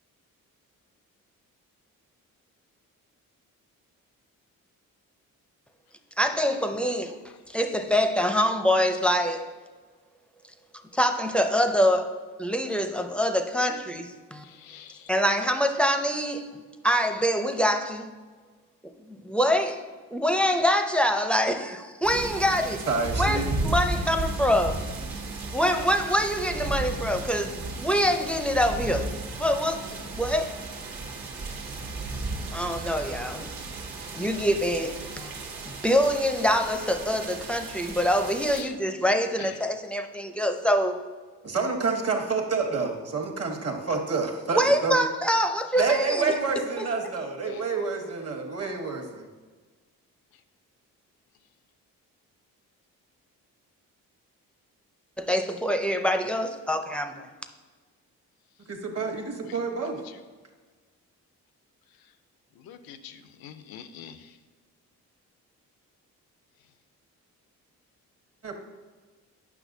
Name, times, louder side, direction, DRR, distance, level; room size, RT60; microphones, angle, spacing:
voice 1, 6.2-7.1 7.5-9.5 10.9-14.4 15.1-18.1 18.8-19.8 20.1-22.9 23.2-24.8 25.5-29.1 29.4-30.5 32.5-33.5 34.1-35.3 35.6-41.0 44.5-46.3 46.8-46.9 55.2-57.3, equal, 5° left, 6 dB, 0.6 m, -25 dB
voice 2, 14.6-15.1 38.5-38.7 39.4-39.5 47.5-47.6 62.7-64.2, left 9 dB, 80° left, 11 dB, 0.6 m, -44 dB
sound 1, 22.0-38.6, right 2 dB, 70° right, 1.2 m, -34 dB
voice 3, 22.9-23.5 41.4-45.0 45.8-49.3 58.7-60.0 68.4-68.5, right 4 dB, 40° right, 3 dB, 1.3 m, -28 dB
8.3 x 5.6 x 2.7 m, 1.4 s
supercardioid pair, 55°, 36 cm